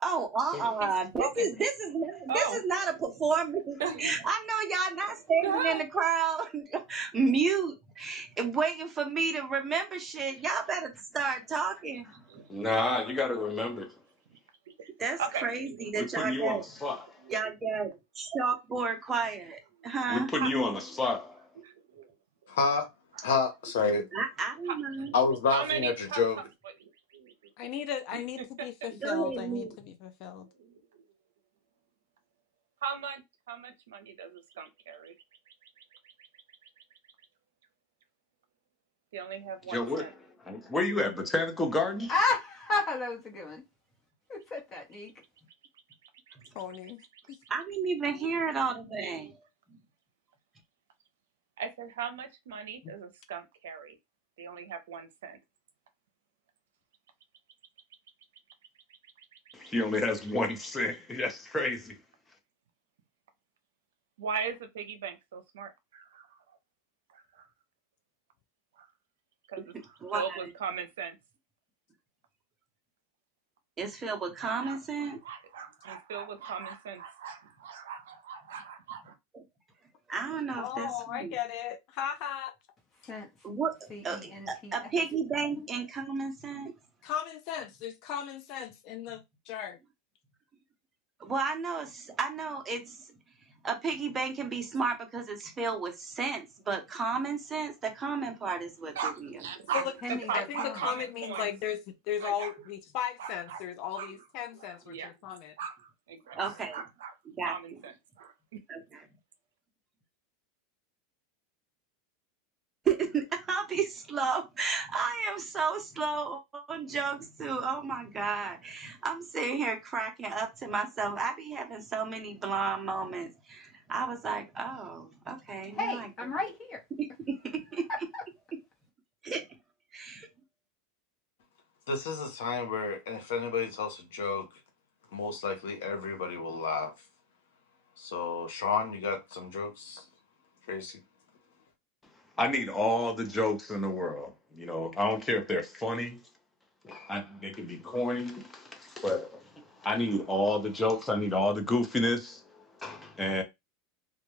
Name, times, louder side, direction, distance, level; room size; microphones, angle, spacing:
voice 1, 0.0-12.1 12.3-12.5 15.0-16.6 17.3-20.3 24.1-25.1 29.0-29.7 47.5-49.3 69.7-70.5 73.8-75.2 79.3-79.4 80.1-81.4 83.4-86.7 91.2-93.0 93.6-99.3 106.3-106.8 107.3-107.8 108.7-109.0 112.8-126.1 127.0-127.9 129.2-129.4 129.9-130.3, right 5 dB, 25° right, 0.7 m, -32 dB
voice 2, 2.3-2.6 3.8-4.1 5.4-5.8 12.3-12.4 14.3-14.4 14.8-14.9 15.2-15.9 16.8-17.0 17.2-17.4 19.8-19.9 20.4-20.5 21.6-22.1 25.0-26.4 26.8-27.5 28.1-28.7 30.4-31.0 32.8-35.1 35.5-35.6 39.1-40.1 46.3-46.4 47.3-47.4 48.1-48.4 49.0-49.3 51.6-54.0 54.4-55.4 59.5-59.6 64.2-66.4 67.1-67.5 68.8-68.9 69.5-69.7 70.1-71.2 74.4-79.1 98.9-101.5 102.2-102.5 103.2-103.6 103.9-104.2 104.6-107.2 107.4-107.9 108.2-108.6, right 7 dB, 90° right, 0.5 m, -38 dB
voice 3, 12.5-14.0 15.9-17.2 19.9-21.4 39.7-40.1 40.4-42.1 59.5-62.0 142.4-146.2 146.8-153.4, left 2 dB, 10° left, 0.6 m, -30 dB
voice 4, 22.5-22.9 23.2-24.0 25.1-26.4 131.9-134.5 135.1-136.9 138.0-140.0 140.7-141.0, left 4 dB, 85° left, 0.8 m, -30 dB
voice 5, 27.6-30.5 46.6-47.0 47.3-47.4 52.8-52.9 80.6-82.5 87.0-89.8 99.7-99.9 100.3-101.8 102.1-105.5, left 9 dB, 55° left, 0.3 m, -36 dB
voice 6, 42.1-43.6 44.3-45.1 83.1-83.3 83.9-84.8 85.6-85.7 100.0-100.9 125.7-126.8 128.1-128.2, left 3 dB, 30° left, 0.9 m, -33 dB
2.2 x 2.1 x 3.0 m
supercardioid pair, 125°, 0 cm